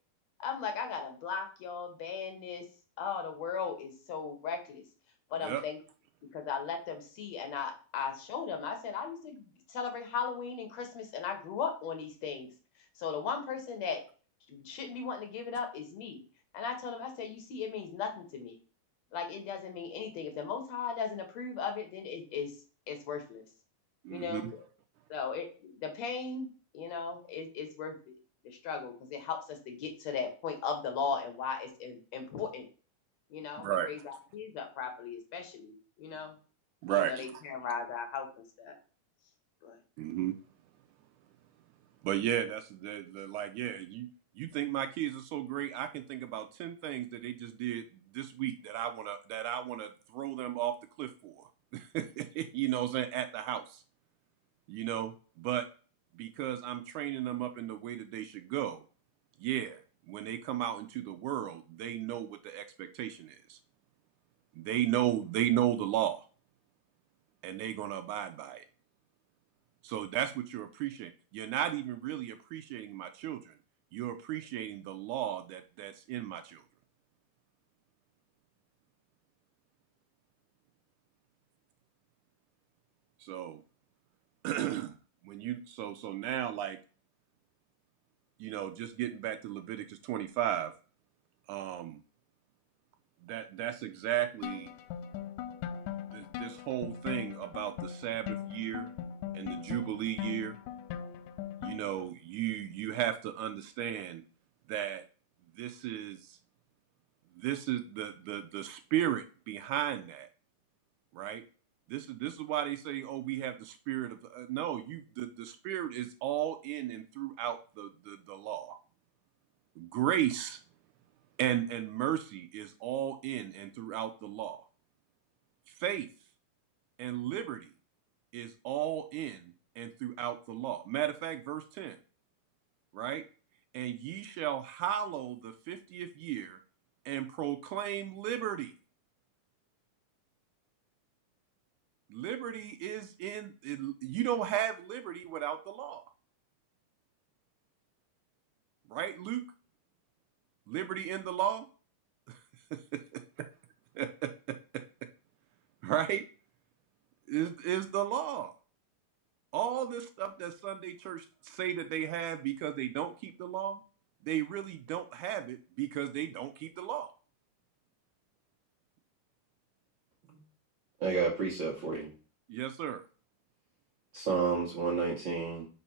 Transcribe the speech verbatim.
I'm like, I gotta block y'all, ban this. Oh, the world is so reckless. But I'm yep. thankful because I let them see, and I, I showed them. I said, I used to celebrate Halloween and Christmas, and I grew up on these things. So the one person that shouldn't be wanting to give it up is me. And I told them, I said, you see, it means nothing to me. Like, it doesn't mean anything. If the Most High doesn't approve of it, then it is it's worthless. You know? Mm-hmm. So it the pain, you know, it, it's worth it. The struggle, because it helps us to get to that point of the law and why it's in, important, you know, right. to raise our kids up properly, especially, you know, right. So they terrorize our house and stuff. But, mm-hmm. but yeah, that's the, the like, yeah, you you think my kids are so great? I can think about ten things that they just did this week that I wanna that I wanna throw them off the cliff for, you know, what I'm saying, at the house, you know, but. Because I'm training them up in the way that they should go. Yeah, when they come out into the world, they know what the expectation is. They know they know the law, and they're gonna abide by it. So that's what you're appreciating. You're not even really appreciating my children. You're appreciating the law that that's in my children. So. When you so so now, like, you know, just getting back to Leviticus twenty-five, um, that that's exactly this, this whole thing about the Sabbath year and the Jubilee year. You know, you you have to understand that this is this is the the the spirit behind that, right? This is this is why they say, oh, we have the spirit of uh, no, you the, the spirit is all in and throughout the, the, the law. Grace and, and mercy is all in and throughout the law. Faith and liberty is all in and throughout the law. Matter of fact, verse ten, right? And ye shall hallow the fiftieth year and proclaim liberty. Liberty is in, you don't have liberty without the law. Right, Luke? Liberty in the law? Right? Is, is the law. All this stuff that Sunday church say that they have because they don't keep the law, they really don't have it because they don't keep the law. I got a precept for you. Yes, sir. Psalms one nineteen,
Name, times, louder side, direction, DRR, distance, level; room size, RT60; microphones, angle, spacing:
voice 1, 0.4-2.7 3.0-4.8 5.3-5.8 6.3-12.5 13.0-14.0 14.5-16.2 16.5-18.6 19.1-22.5 22.9-23.4 24.1-24.6 25.1-26.5 26.7-28.1 28.4-32.7 33.3-36.4 36.9-38.8 39.6-39.8, left 6 dB, 60° left, 5 dB, 2.3 m, -37 dB
voice 2, 24.1-24.5 33.6-33.9 36.8-37.4 40.0-40.4 42.0-44.1 44.4-53.8 54.7-55.7 56.1-58.8 59.4-59.8 60.1-63.6 64.6-66.2 67.4-68.6 69.8-73.5 73.9-76.6 83.2-83.6 84.4-84.9 85.2-86.8 88.4-90.7 91.5-92.0 93.2-94.7 96.1-98.9 99.3-100.6 101.6-104.2 104.7-105.0 105.6-106.4 107.4-110.3 111.1-111.4 111.9-118.8 119.8-120.6 121.4-124.6 125.7-126.1 127.0-127.7 128.3-132.0 132.9-133.2 133.7-136.6 137.1-138.7 142.1-146.0 148.9-149.4 150.7-151.7 152.3-152.4 152.7-153.5 154.0-154.8 155.8-156.2 157.3-158.5 159.5-163.8 164.2-167.1 172.5-173.0, right 12 dB, 80° right, 8 dB, 1.9 m, -35 dB
tip toe, 94.4-102.1, left 10 dB, 90° left, 2.2 m, -40 dB
voice 3, 171.0-172.1 174.1-175.7, right 5 dB, 55° right, -5 dB, 1.4 m, -31 dB
5.3 x 4.3 x 5.5 m, 0.37 s
omnidirectional pair, 3.7 m